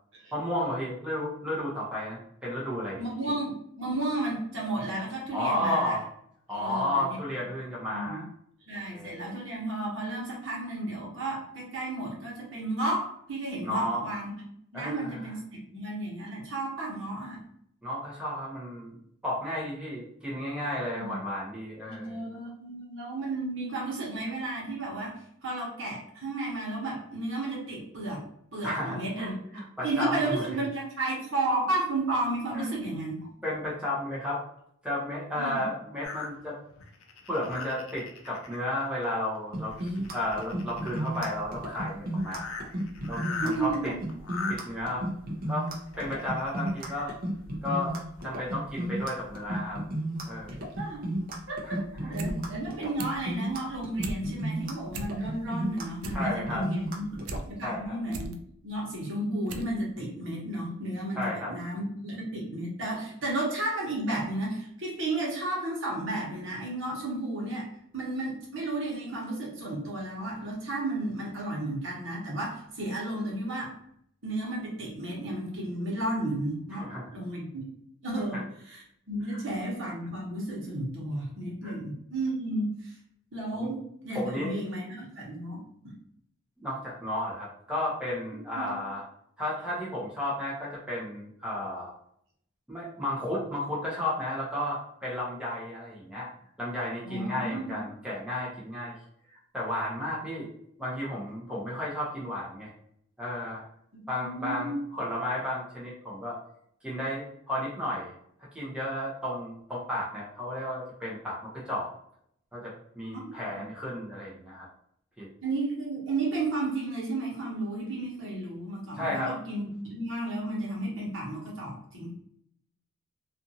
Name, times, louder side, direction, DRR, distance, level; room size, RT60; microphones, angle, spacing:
voice 1, 0.3-3.0 5.3-6.0 6.5-8.2 8.9-9.3 13.6-14.0 14.7-15.3 17.8-18.9 19.2-22.2 28.6-30.5 32.5-32.7 33.4-34.4 34.8-36.6 37.3-42.7 43.1-43.9 44.5-45.1 45.5-45.7 46.0-47.1 47.6-47.9 48.2-49.8 50.3-50.6 51.6-52.1 56.1-56.7 57.1-57.4 57.6-58.0 61.1-61.5 76.7-77.1 78.3-78.4 79.3-79.4 81.6-81.7 83.6-83.7 84.1-84.6 86.6-89.0 89.4-91.9 92.7-96.3 96.6-98.9 99.5-100.5 100.8-102.7 103.2-103.7 104.1-106.4 106.8-108.1 108.5-111.9 112.5-114.7 115.2-115.3 119.0-119.3, left 1 dB, 5° right, -6 dB, 0.7 m, -33 dB
voice 2, 3.0-5.9 6.5-7.2 7.9-8.2 8.7-14.3 14.7-17.4 21.0-21.2 21.9-28.2 28.5-29.3 29.8-33.3 35.3-35.7 43.4-44.0 50.8-51.0 51.5-58.4 58.6-73.7 74.2-77.6 78.0-78.4 78.6-83.0 83.3-85.9 88.6-88.7 97.0-97.7 103.9-104.8 113.1-113.3 115.4-122.1, right 2 dB, 65° right, -3 dB, 1.0 m, -33 dB
sound 1, 36.0-38.6 39.0-39.4 39.6-41.3 41.9-42.0 42.2-44.6 45.6-47.1 47.7-47.8 48.2-48.3, left 4 dB, 80° left, 0.5 m, -40 dB
sound 2, 39.5-57.4, right 1 dB, 45° right, 0.6 m, -33 dB
fire flame burn, 52.0-52.4 52.6-53.3 53.6-54.2 54.6-54.7 54.9-55.5 55.8-57.4 57.8-58.4 58.9-59.0 59.5-59.7 60.0-60.1, right 2 dB, 80° right, 0.4 m, -38 dB
2.5 x 2.5 x 2.7 m, 0.69 s
head